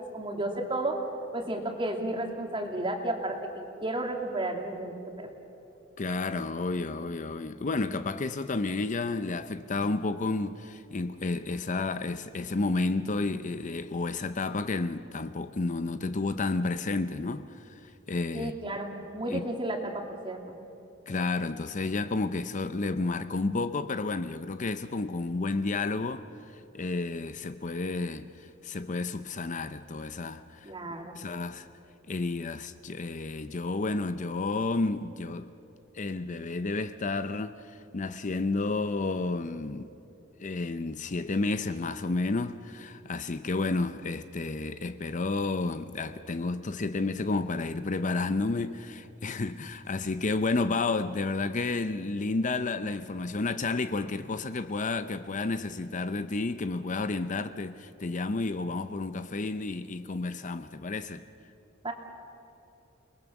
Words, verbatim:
Como yo sé todo, pues siento que es mi responsabilidad y aparte que quiero recuperar el momento que perdí. Claro, obvio, obvio, obvio. Bueno, capaz que eso también ella le ha afectado un poco en, en, eh, esa, es- ese momento y, eh, o esa etapa que tampoco no, no te tuvo tan presente, ¿no? Sí, Eh, claro, muy en- difícil la etapa, por cierto. claro, entonces ella como que eso le marcó un poco, pero bueno, yo creo que eso con, con un buen diálogo eh, se puede, se puede subsanar todas esas, Claro. esas heridas. Yo, eh, yo, bueno, yo, yo, el bebé debe estar naciendo mm, en siete meses más o menos. Así que bueno, este, espero, ah, tengo estos siete meses como para ir preparándome. Así que bueno, Pau, de verdad que linda la, la información, la charla y cualquier cosa que pueda, que pueda necesitar de ti, que me puedas orientar, te, te llamo y o vamos por un café y, y conversamos, ¿te parece?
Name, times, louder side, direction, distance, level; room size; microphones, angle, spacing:
voice 1, 0.1-1.0 1.3-5.3 18.3-20.5 30.6-31.2 61.8-61.9, right 1 dB, 25° right, 2.6 m, -33 dB
voice 2, 6.0-18.5 19.3-19.4 21.1-30.7 31.1-31.7 32.1-35.5 35.9-39.9 40.4-61.2, left 3 dB, 40° left, 0.6 m, -31 dB
29.0 x 20.5 x 7.1 m
head